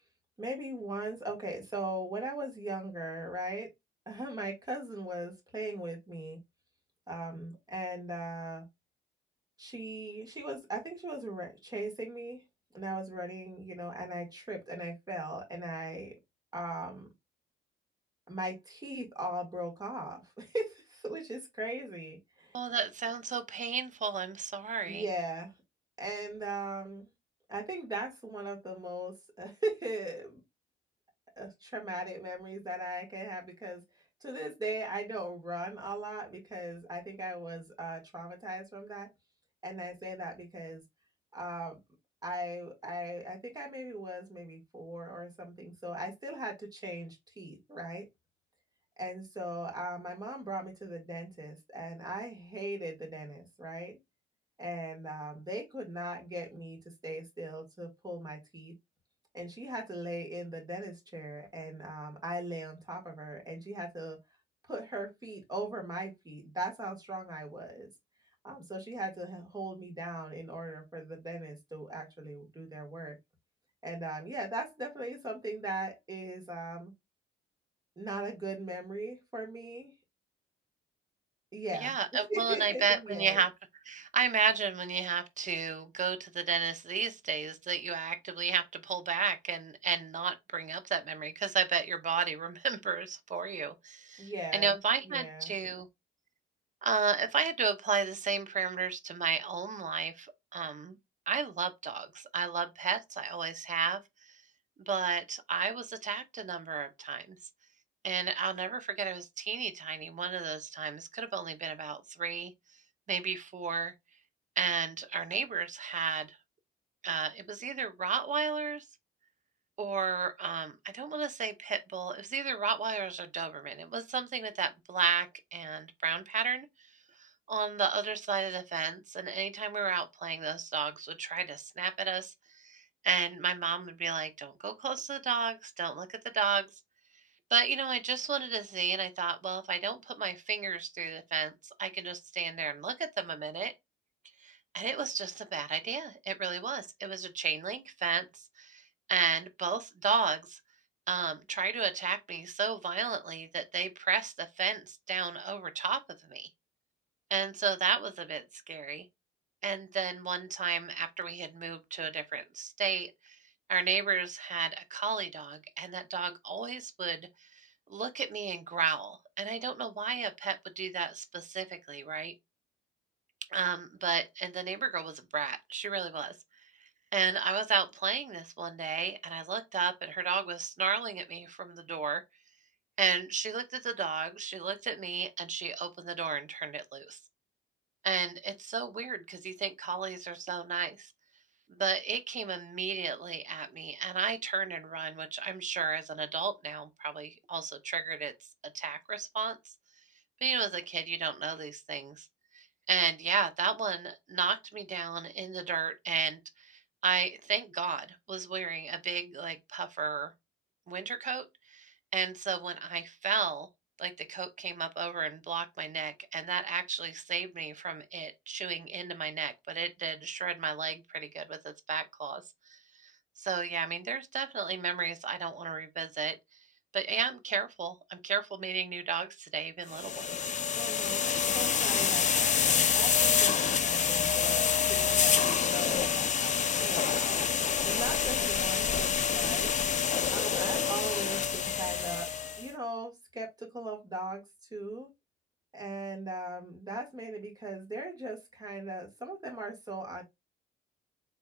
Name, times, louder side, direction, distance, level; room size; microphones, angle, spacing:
voice 1, 0.4-3.7 4.1-6.4 7.1-8.7 9.6-12.4 12.7-16.2 16.5-17.1 18.3-22.7 24.8-25.5 26.0-27.1 27.5-30.4 31.4-39.1 39.6-40.8 41.3-41.8 42.2-48.1 49.0-54.0 54.6-58.7 59.3-64.2 64.7-67.9 68.4-73.2 73.8-76.9 78.0-79.9 81.5-81.9 82.3-83.4 94.2-94.8 95.0-95.5 230.7-237.5 237.8-239.7 240.3-244.4 244.7-245.1 245.7-250.2, right 1 dB, 20° right, 1.9 m, -39 dB
voice 2, 22.5-25.1 81.8-83.5 83.9-95.9 96.8-101.0 101.3-104.0 104.9-107.4 108.0-112.5 113.1-113.9 114.6-116.4 117.0-118.8 119.8-125.3 125.5-126.7 127.2-132.3 132.6-136.7 137.5-141.5 141.8-143.7 144.4-148.2 148.6-148.8 149.1-150.6 151.1-156.0 156.3-156.5 157.3-159.0 159.6-163.3 163.7-167.6 167.9-172.3 173.5-176.3 177.1-182.2 183.0-187.2 188.0-191.1 191.8-198.3 198.7-199.6 200.4-202.3 202.5-206.7 207.0-210.3 210.9-211.4 211.7-213.7 214.0-222.4 222.7-223.1 223.4-226.4 226.9-230.5, right 6 dB, 40° right, 0.7 m, -33 dB
sound 1, 229.9-242.7, left 8 dB, 40° left, 0.5 m, -27 dB
4.2 x 3.3 x 2.3 m
cardioid pair, 90°, 20 cm